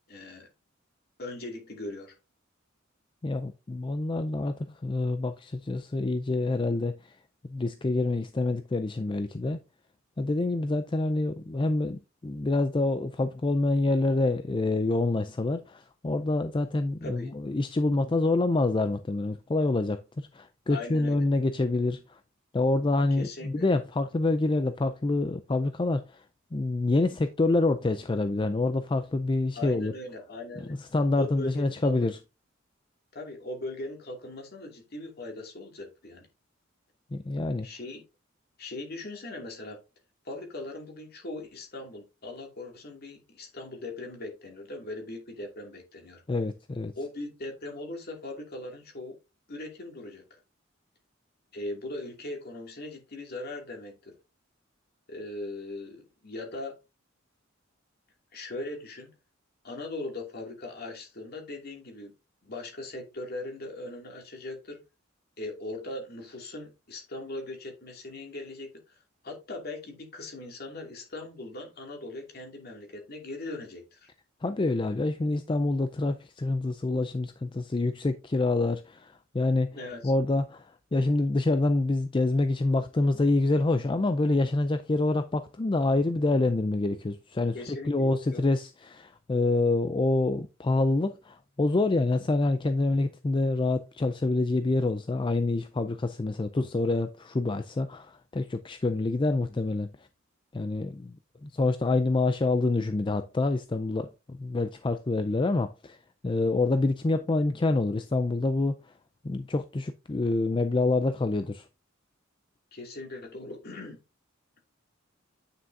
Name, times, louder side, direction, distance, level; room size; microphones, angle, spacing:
voice 1, 0.1-0.5 1.2-2.2 17.0-17.3 20.7-21.3 23.1-23.7 29.5-30.8 31.2-32.1 33.1-36.2 37.6-38.0 38.6-39.8 40.2-46.2 47.0-49.1 49.5-50.4 51.5-54.1 55.1-56.7 58.3-59.1 59.6-62.1 62.4-64.8 65.4-74.1 79.7-80.1 87.5-88.4 112.7-114.0, left 2 dB, 50° left, 2.6 m, -39 dB
voice 2, 3.2-7.2 7.5-9.6 10.2-22.2 22.5-26.2 26.5-29.9 30.8-32.2 37.1-37.7 46.3-46.9 74.4-79.8 80.0-80.7 80.9-99.9 100.5-101.2 101.4-106.0 106.2-108.8 109.2-111.6, left 2 dB, 25° left, 0.4 m, -27 dB
9.6 x 5.9 x 2.7 m
head